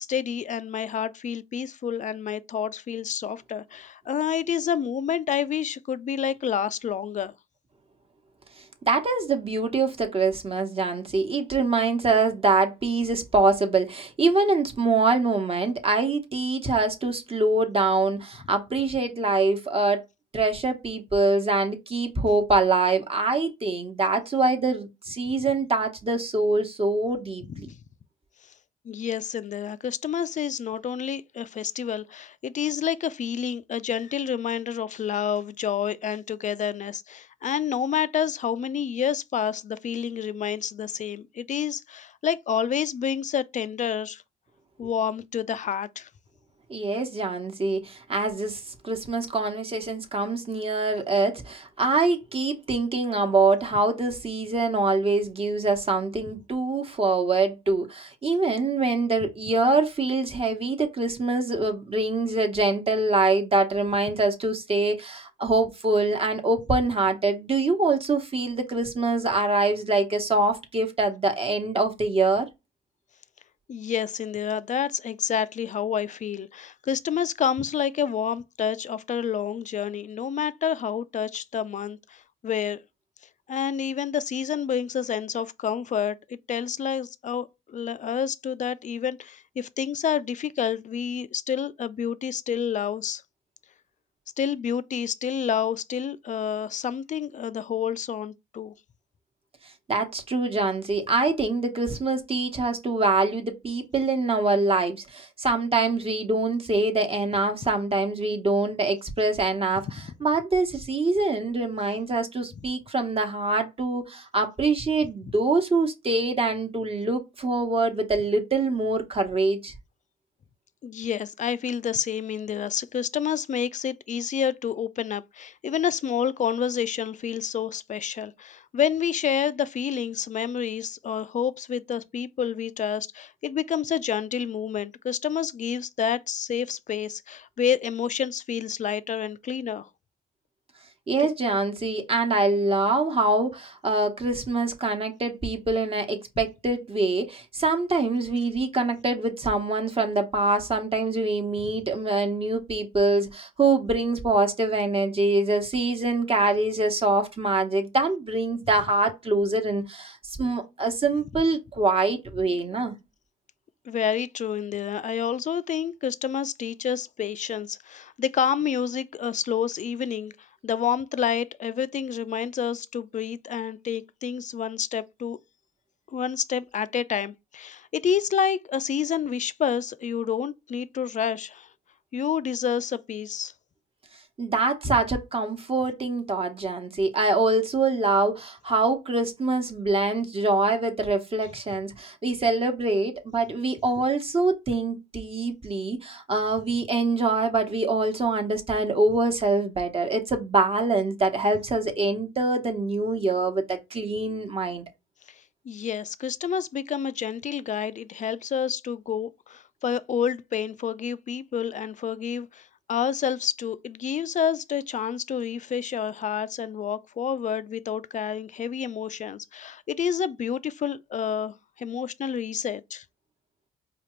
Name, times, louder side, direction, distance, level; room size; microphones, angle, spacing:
voice 1, 0.0-7.3 27.6-27.8 28.8-44.2 44.8-46.1 73.7-82.8 83.5-93.2 94.4-98.7 109.8-109.9 120.8-139.9 141.2-141.3 163.8-175.4 176.1-181.7 182.1-183.5 205.3-205.4 205.7-223.0, left 8 dB, 40° left, 0.4 m, -28 dB
voice 2, 8.9-20.0 20.3-27.7 46.7-72.5 99.9-109.9 110.2-119.7 141.1-162.9 184.4-204.8, right 3 dB, 30° right, 1.1 m, -24 dB
4.9 x 2.4 x 3.0 m
cardioid pair, 90°, 20 cm